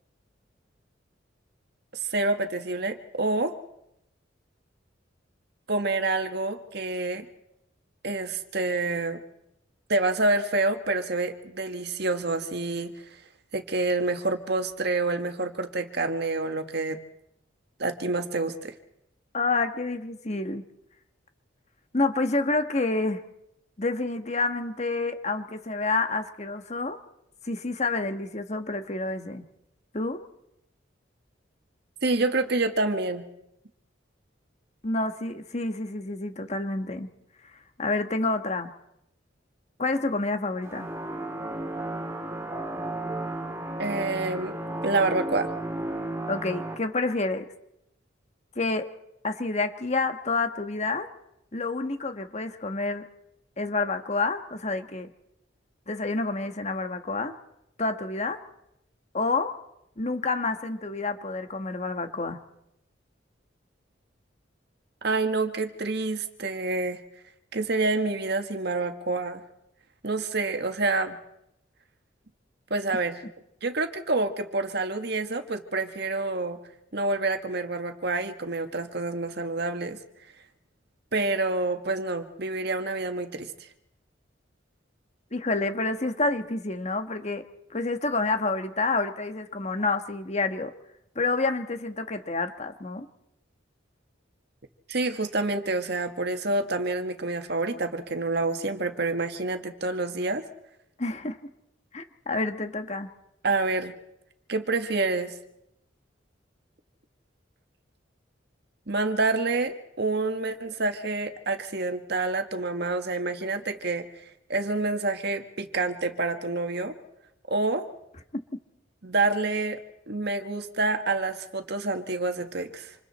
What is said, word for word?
cero apetecible, o comer algo que este te va a saber feo, pero se ve delicioso, así de que el mejor postre o el mejor corte de carne o lo que a ti más te guste. Ah, qué difícil. No, pues yo creo que definitivamente, aunque se vea asqueroso, sí, sí sabe delicioso, prefiero ese. ¿Tú? Sí, yo creo que yo también. No, sí, sí, sí, sí, sí, sí, totalmente. A ver, tengo otra. ¿Cuál es tu comida favorita? Em, la barbacoa. Ok, ¿qué prefieres? Que así de aquí a toda tu vida, lo único que puedes comer es barbacoa, o sea, de que desayuno, comida y cena barbacoa toda tu vida, o nunca más en tu vida poder comer barbacoa. Ay, no, qué triste. ¿Qué sería de mi vida sin barbacoa? No sé, o sea, pues a ver, yo creo que como que por salud y eso, pues prefiero no volver a comer barbacoa y comer otras cosas más saludables. Pero pues no, viviría una vida muy triste. Híjole, pero sí está difícil, ¿no? Porque, pues, si es tu comida favorita, ahorita dices como, no, sí, diario. Pero obviamente siento que te hartas, ¿no? Sí, justamente, o sea, por eso también es mi comida favorita, porque no lo hago siempre, pero imagínate todos los días. A ver, te toca. A ver, ¿qué prefieres? Mandarle un mensaje accidental a tu mamá, o sea, imagínate que es un mensaje picante para tu novio, o darle me gusta a las fotos antiguas de tu ex.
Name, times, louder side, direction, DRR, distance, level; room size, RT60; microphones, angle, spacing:
voice 1, 2.1-3.5 5.7-7.3 8.0-9.2 9.9-13.1 13.5-17.0 17.8-18.7 32.0-33.3 43.8-44.6 44.8-45.5 65.0-67.0 67.5-69.4 70.0-71.2 72.7-73.2 73.6-76.6 76.9-80.0 81.1-83.5 94.9-100.4 103.4-103.9 104.5-105.3 108.9-114.1 114.5-117.0 117.5-117.8 119.0-119.8 120.1-122.9, right 3 dB, 60° right, 7 dB, 1.8 m, -27 dB
voice 2, 19.3-20.6 21.9-23.2 23.8-27.0 27.4-29.5 29.9-30.2 34.8-37.1 37.8-38.7 39.8-40.9 46.3-47.5 48.5-48.9 49.2-51.1 51.5-53.0 53.6-55.1 55.9-57.4 57.8-58.4 59.1-59.5 60.0-62.4 85.3-90.7 91.1-93.1 101.0-101.4 101.9-103.1, left 3 dB, 35° left, 7 dB, 1.5 m, -28 dB
sound 1, 40.6-46.7, right 1 dB, 15° right, 3.2 m, -33 dB
28.0 x 27.0 x 4.3 m, 0.82 s
head